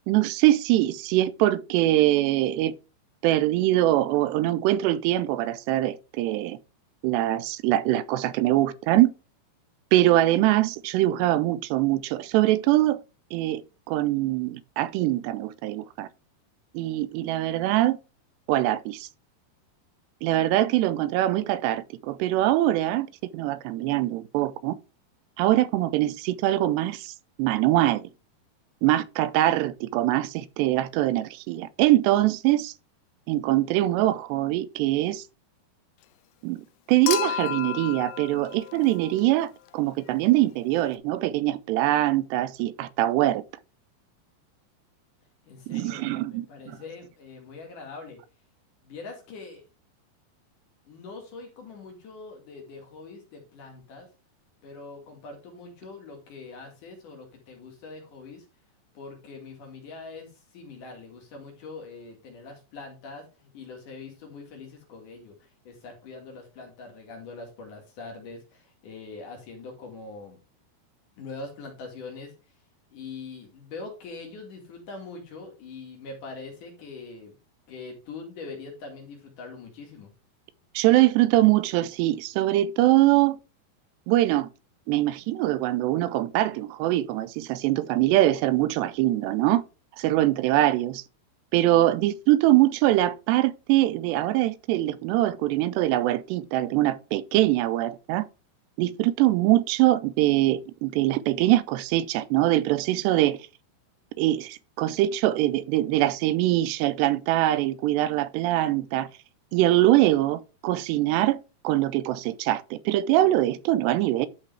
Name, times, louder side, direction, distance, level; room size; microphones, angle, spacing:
voice 1, 0.1-2.7 3.2-6.6 7.0-9.1 9.9-13.0 13.3-13.6 13.9-16.1 16.7-18.0 18.5-19.1 20.2-23.1 23.3-24.8 25.4-27.1 27.4-28.1 28.8-32.7 33.3-35.2 36.4-36.6 36.9-43.4 45.7-46.8 80.8-83.4 84.1-84.5 84.9-89.6 90.0-91.0 91.5-98.3 98.8-103.4 104.2-109.1 109.5-111.4 111.6-114.3, right 15 dB, 90° right, 2.8 m, -23 dB
Human group actions / Chink clink / Liquid, 37.1-39.5 40.9-41.0, left 11 dB, 90° left, 2.8 m, -32 dB
voice 2, 45.5-48.2 48.8-49.6 50.9-54.1 54.6-58.4 58.9-65.4 65.6-70.4 71.1-72.3 72.9-77.4 77.7-80.1, left 3 dB, 55° left, 3.2 m, -43 dB
11.5 x 5.1 x 3.4 m
omnidirectional pair, 4.8 m